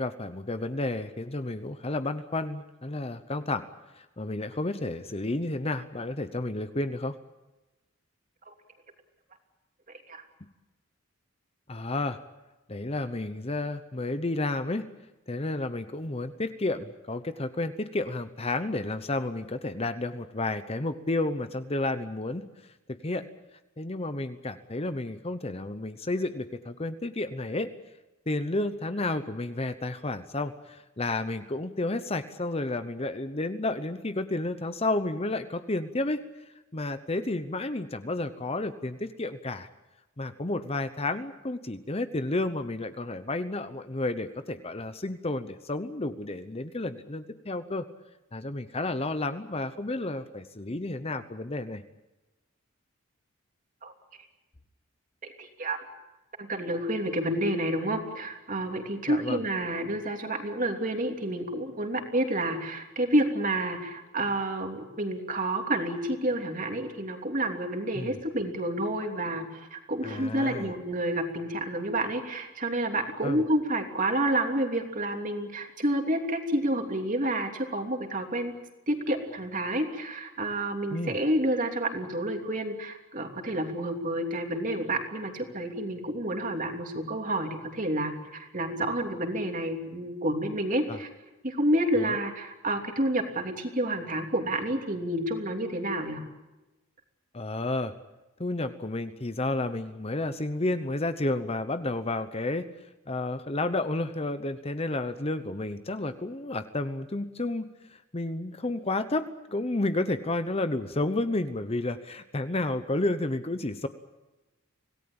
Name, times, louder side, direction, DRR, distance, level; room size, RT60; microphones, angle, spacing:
voice 1, 0.0-3.6 3.9-7.1 11.7-12.2 12.7-14.9 15.3-22.4 23.0-23.3 23.8-27.7 28.3-36.2 36.7-39.7 40.2-47.8 48.3-51.8 59.1-59.4 67.9-68.2 70.0-70.7 73.2-73.4 80.9-81.2 90.9-91.0 92.0-92.2 97.3-97.9 98.4-102.7 103.1-113.9, left 2 dB, 30° left, 11 dB, 0.9 m, -31 dB
voice 2, 55.2-55.8 56.4-78.5 78.9-91.1 91.4-96.2, right 1 dB, 40° right, 4 dB, 3.1 m, -29 dB
26.0 x 18.0 x 8.8 m, 1.1 s
head